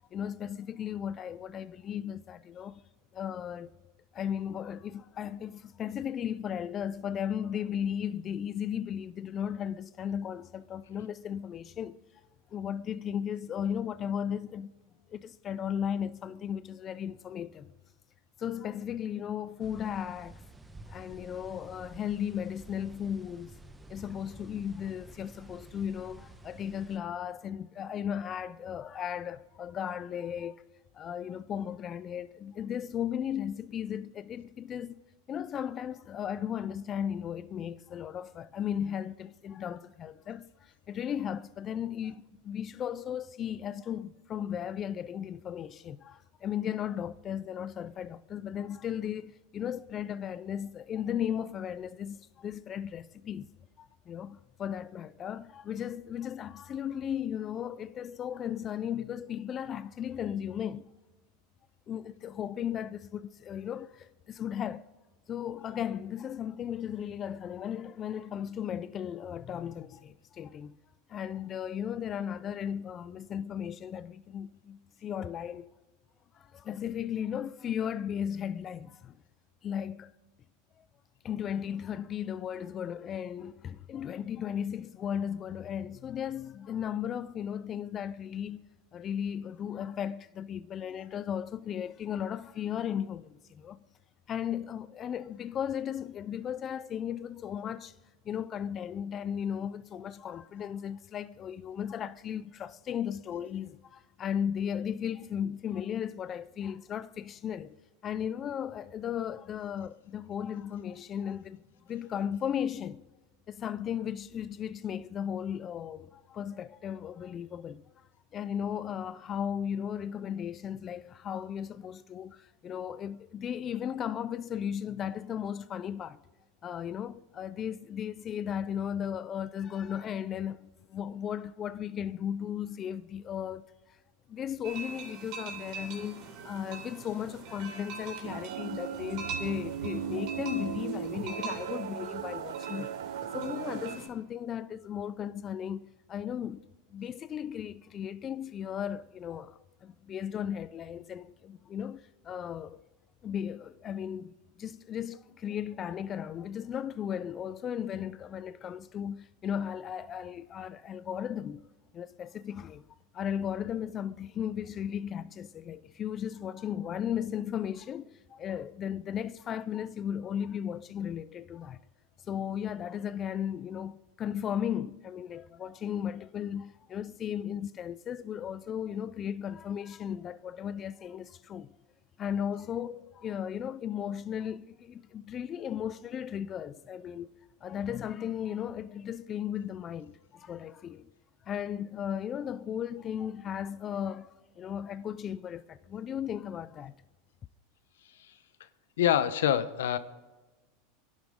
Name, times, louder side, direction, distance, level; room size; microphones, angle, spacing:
voice 1, 0.1-2.8 3.1-3.7 4.1-12.0 12.5-14.7 15.1-17.7 18.4-20.4 20.9-23.5 23.9-30.6 30.9-34.9 35.3-53.5 53.8-60.9 61.9-64.8 65.3-70.8 71.1-75.7 76.3-79.1 79.6-80.1 80.8-80.9 81.2-93.8 94.3-98.0 98.2-107.7 108.0-113.0 113.5-126.2 126.6-134.0 134.3-146.6 146.9-152.8 153.2-161.7 161.9-162.8 163.1-171.8 172.2-181.8 182.2-191.1 191.5-196.9, left 9 dB, 30° left, 0.5 m, -36 dB
sound 1, 19.6-27.0, right 2 dB, 10° right, 1.1 m, -51 dB
sound 2, 134.6-144.1, right 4 dB, 60° right, 3.6 m, -43 dB
sound 3, 138.2-144.0, right 9 dB, 85° right, 0.5 m, -37 dB
voice 2, 199.0-200.0, left 11 dB, 85° left, 0.9 m, -25 dB
26.0 x 11.5 x 3.7 m
supercardioid pair, 115°, 0 cm